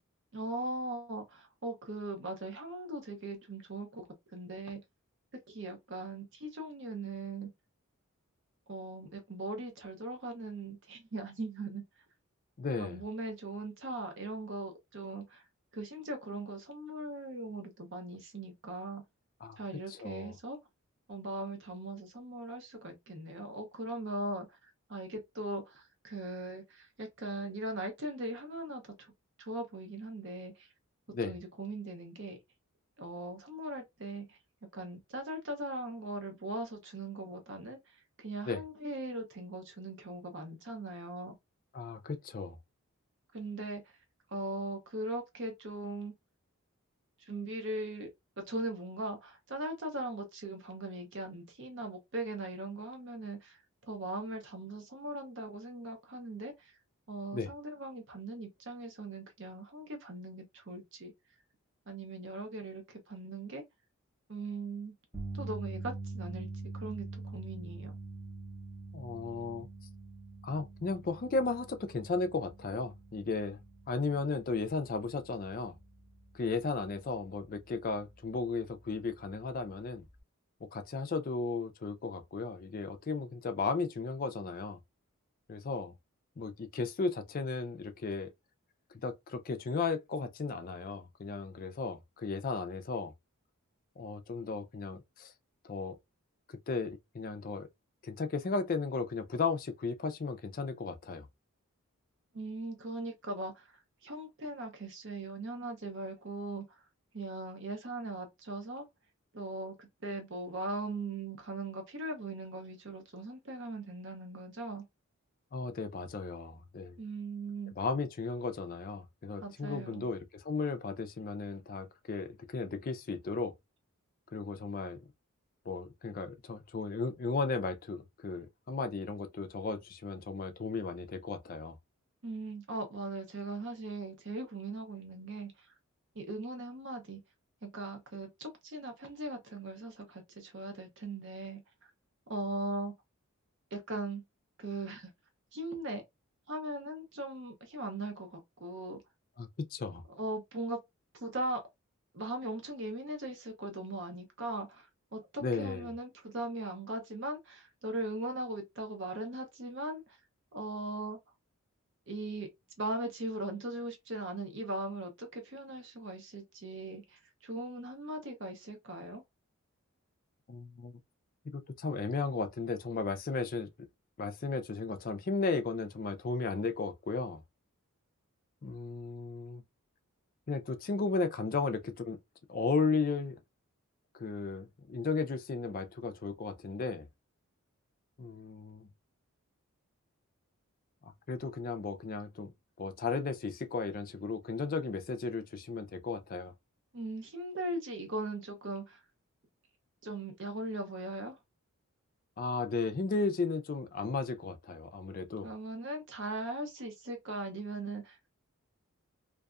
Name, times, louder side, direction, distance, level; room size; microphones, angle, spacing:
voice 1, 0.3-4.8 5.5-7.5 8.7-11.8 12.8-15.4 15.7-19.0 19.6-20.6 21.1-28.9 29.4-30.7 31.2-32.4 33.0-34.4 34.7-41.4 43.3-43.8 44.3-46.1 47.2-48.1 48.4-56.7 57.1-61.1 61.9-63.6 64.3-64.9 65.3-66.5 66.7-68.0 102.3-106.8 107.1-108.8 109.3-114.8 117.0-117.7 119.4-120.1 132.2-135.7 136.1-137.2 137.6-141.6 142.3-142.9 143.7-144.2 144.6-145.1 145.5-146.0 146.5-149.0 150.1-150.8 151.1-151.6 152.1-160.2 160.5-161.2 162.1-162.5 162.8-169.2 196.9-199.0 200.0-201.4 205.4-208.2, right 2 dB, 55° right, 0.7 m, -39 dB
voice 2, 12.6-13.0 19.4-19.6 19.9-20.3 31.1-31.3 38.5-38.6 41.7-42.6 57.3-57.5 68.9-69.7 70.4-73.6 73.9-75.7 76.3-80.0 80.7-84.8 85.5-85.9 86.4-88.3 89.0-93.1 94.0-95.3 95.6-95.9 96.5-97.7 98.0-101.3 115.5-117.0 117.8-123.5 124.3-125.0 125.7-131.7 149.4-150.0 155.4-155.9 170.5-170.9 171.5-173.7 174.2-177.4 178.6-179.6 180.5-182.2 182.5-183.4 184.1-187.1 188.2-188.9 191.3-192.5 192.8-196.5 202.4-205.5, left 4 dB, 40° left, 0.4 m, -35 dB
sound 1, 65.1-77.4 77.7-78.0 80.2-80.3, right 3 dB, 10° right, 0.8 m, -45 dB
2.6 x 2.2 x 2.4 m
head